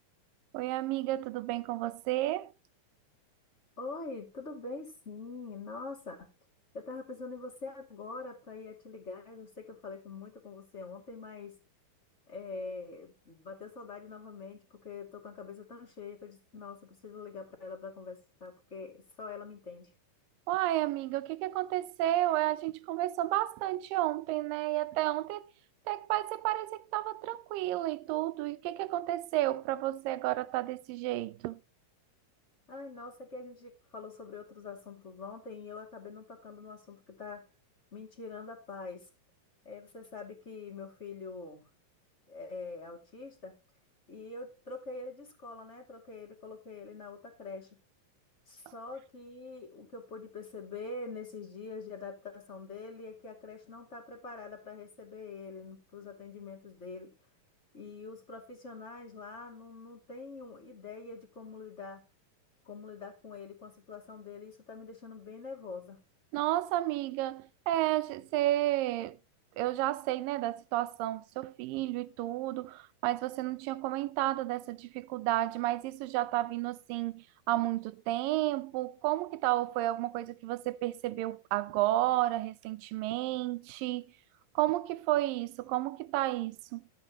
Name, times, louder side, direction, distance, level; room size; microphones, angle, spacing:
voice 1, 0.5-2.5 20.5-25.5 25.9-31.6 66.3-69.2 69.6-84.1 84.6-86.8, right 15 dB, 80° right, 2.3 m, -31 dB
voice 2, 3.8-6.3 6.7-11.6 12.3-19.9 32.7-37.4 37.9-39.1 39.6-41.6 42.3-43.6 44.1-47.8 48.5-57.1 57.7-62.0 62.6-66.0, left 4 dB, 25° left, 2.1 m, -44 dB
13.0 x 8.8 x 2.9 m
omnidirectional pair, 4.0 m